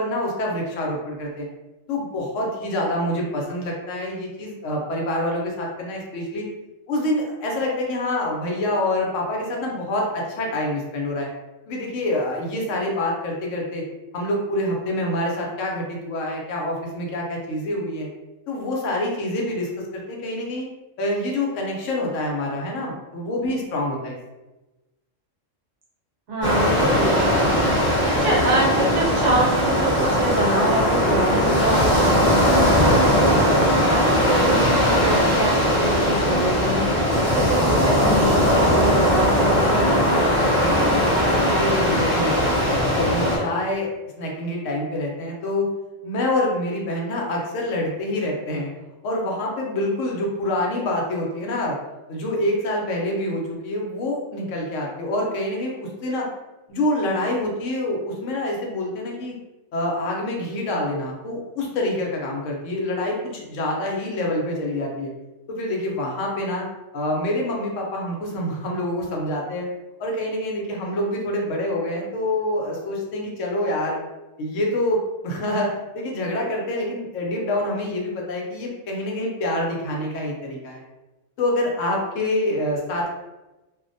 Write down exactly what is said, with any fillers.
ना उसका वृक्षारोपण करते हैं। तो बहुत ही ज़्यादा मुझे पसंद लगता है ये चीज़ अ, परिवार वालों के साथ करना स्पेशली उस दिन ऐसा लगता है कि हाँ, भैया और पापा के साथ ना बहुत अच्छा टाइम स्पेंड हो रहा है। क्योंकि देखिए अ, ये सारी बात करते-करते हम लोग पूरे हफ्ते में हमारे साथ क्या घटित हुआ है, क्या ऑफ़िस में क्या-क्या चीज़ें हुई हैं, तो वो सारी चीज़ें भी डिस्कस करते हैं। कहीं न कहीं अ, ये जो कनेक्शन होता है हमारा, है ना? वो भी स्ट्रॉन्ग होता है इससे। हाँ, बिल्कुल सही कहा। अच्छा अ, जैसे हम शाम को मतलब कुछ तनाव आपको हुआ है या ऑफ़िस में कुछ ज़्यादा काम है, तो आप क्या करते हैं कि थोड़े दिन जैसे होता है कि अ, आप चाय पीते हैं, तो आपका क्या रूटीन रहता है? चाय स्नैकिंग के टाइम पे रहते हैं तो मैं और मेरी बहन ना अक्सर लड़ते ही रहते हैं और वहाँ पे बिल्कुल जो पुरानी बातें होती है ना, जो एक साल पहले भी हो चुकी है वो निकल के आती है और कहीं न कहीं उससे ना जो लड़ाई होती है उसमें ना ऐसे बोलते हैं ना कि अ, आग में घी डाल देना तो उस तरीके का काम करती है। लड़ाई कुछ ज़्यादा ही लेवल पे चली जाती है। तो फिर देखिए वहाँ पे ना अ, मेरे मम्मी-पापा हमको सम हम लोगों को समझाते हैं और कहीं न कहीं देखिए हम लोग भी थोड़े बड़े हो गए हैं तो सोचते हैं कि चलो यार ये तो देखिए झगड़ा करते हैं लेकिन डीप डाउन हमें ये भी पता है कि ये कहीं न कहीं प्यार दिखाने का ही तरीका है। तो अगर आपके अ, साथ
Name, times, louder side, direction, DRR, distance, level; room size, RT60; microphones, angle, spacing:
voice 1, 0.0-1.5 1.9-6.5 6.9-11.3 11.7-13.8 14.1-18.1 18.5-20.7 21.0-24.2 41.4-43.9 44.2-45.7 46.0-48.7 49.0-51.8 52.1-56.3 56.7-59.4 59.7-65.1 65.5-66.6 66.9-69.7 70.0-74.0 74.4-80.8 81.4-83.1, left 1 dB, 75° left, -1 dB, 1.0 m, -26 dB
voice 2, 26.3-40.9, right 1 dB, 65° right, -3 dB, 1.0 m, -26 dB
sound 1, 26.4-43.4, equal, 10° left, 1.0 m, -19 dB
2.5 x 2.1 x 2.5 m, 1.1 s
omnidirectional pair, 1.3 m